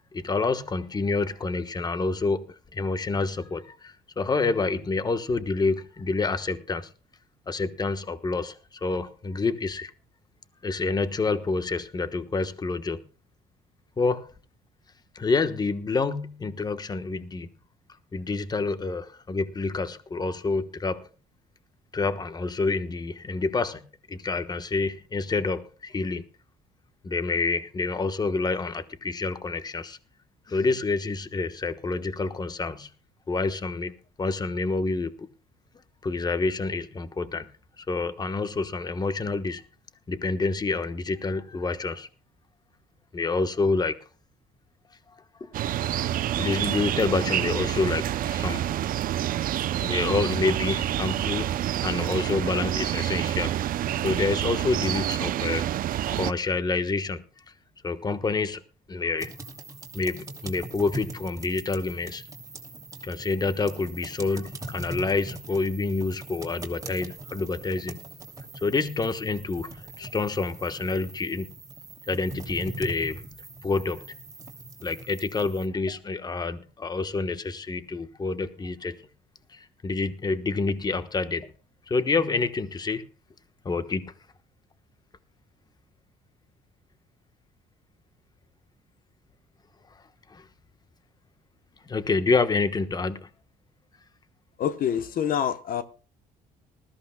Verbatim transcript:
It allows continued connection and also emotional support. So, however, it may also delay delay acceptance acceptance of loss. So, grief is is a natural process that requires closure. For yes, the blunt interaction with the with digital uh, replicas could also trap trap and also in the in the past it can, I can say instead of healing they may they may also rely on artificial connections. So this raises uh, psychological concerns. Why some me- why some memory rep- preservation is important. So and also some emotional dis- dependency on digital versions may also like this digital version may also like um, they all may be harmful and also balance is essential. So there is also the risk of uh, commercialization. So companies may, may may profit from digital remains. Can say data could be sold, analyzed, or even used for advertise, advertising. So this turns into turns some personality in, identity into a product. Like ethical boundaries are, are also necessary to protect digital digi- uh, dignity after death. So, do you have anything to say about it? Okay, do you have anything to add? Okay, so now uh,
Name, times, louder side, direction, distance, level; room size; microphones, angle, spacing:
voice 1, 0.1-6.9 7.5-8.6 8.8-9.9 10.6-13.0 14.0-14.3 15.1-17.5 18.1-21.1 21.9-23.8 24.1-26.2 27.0-30.0 30.5-32.9 33.3-33.9 34.2-35.3 36.0-37.5 37.8-39.6 40.1-42.1 43.1-44.0 45.4-45.5 46.4-48.7 49.8-51.5 51.8-53.5 54.0-55.7 56.1-57.2 57.8-58.6 58.9-59.3 59.9-62.2 63.0-68.0 68.6-71.5 72.1-73.2 73.6-74.0 74.8-79.0 79.5-81.5 81.9-83.0 83.6-84.1 90.3-90.4 91.9-93.3, left 3 dB, 25° left, 1.2 m, -28 dB
sound 1, 45.5-56.3, right 12 dB, 55° right, 0.6 m, -28 dB
sound 2, 59.2-75.7, right 2 dB, 20° right, 2.8 m, -41 dB
voice 2, 94.6-95.8, left 9 dB, 55° left, 0.9 m, -26 dB
20.0 x 14.5 x 2.2 m
cardioid pair, 110°, 17 cm